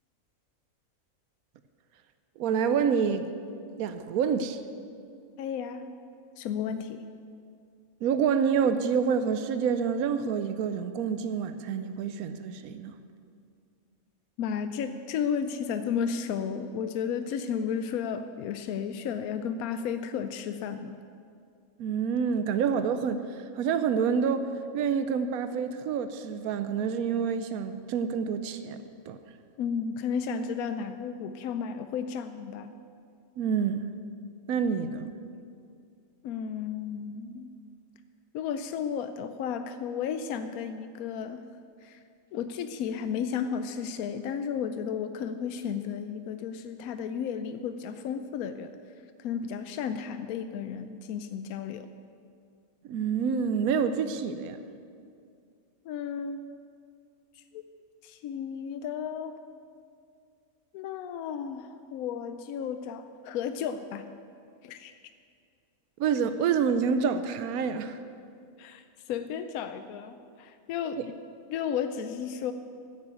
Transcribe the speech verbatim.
我来问你两个问题：可以呀，什么问题？如果你有机会和世界上任何一个人共进晚餐，你会选择谁呢？妈呀，这这个问题咋这么熟？我觉得之前不是说要有谁选了要跟巴菲特吃饭吗？嗯，感觉好多很，好像很多人都愿意跟巴菲特吃饭，可能是因为想挣更多钱吧。嗯，可能想知道哪个股票买了会涨吧。嗯，那你呢？嗯，如果是我的话，可能我也想跟一个，我具体还没想好是谁，但是我觉得我可能会选择一个，就是他的阅历会比较丰富的人，可能比较善谈的一个人进行交流。嗯，没有具体的呀。嗯，具体的，那我就找何炅吧。为什么为什么你想找他呀？随便找一个，就就我只是说。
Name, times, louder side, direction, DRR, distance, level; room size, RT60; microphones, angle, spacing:
voice 1, 2.4-3.3 3.8-4.6 8.0-13.0 21.8-24.5 24.7-28.8 29.1-29.2 33.4-33.9 34.5-35.1 52.8-54.6 66.0-68.0 71.0-71.1, right 6 dB, 90° right, 10 dB, 1.1 m, -27 dB
voice 2, 5.4-5.9 6.4-7.0 14.4-21.0 29.6-32.8 36.2-37.6 38.3-41.5 41.8-42.0 42.3-48.8 49.2-51.9 55.8-56.5 57.4-57.6 58.0-59.4 60.7-64.1 64.6-64.9 68.6-71.1 71.5-72.5, left 7 dB, 85° left, 9 dB, 1.1 m, -33 dB
10.5 x 7.7 x 8.3 m, 2.3 s
omnidirectional pair, 1.5 m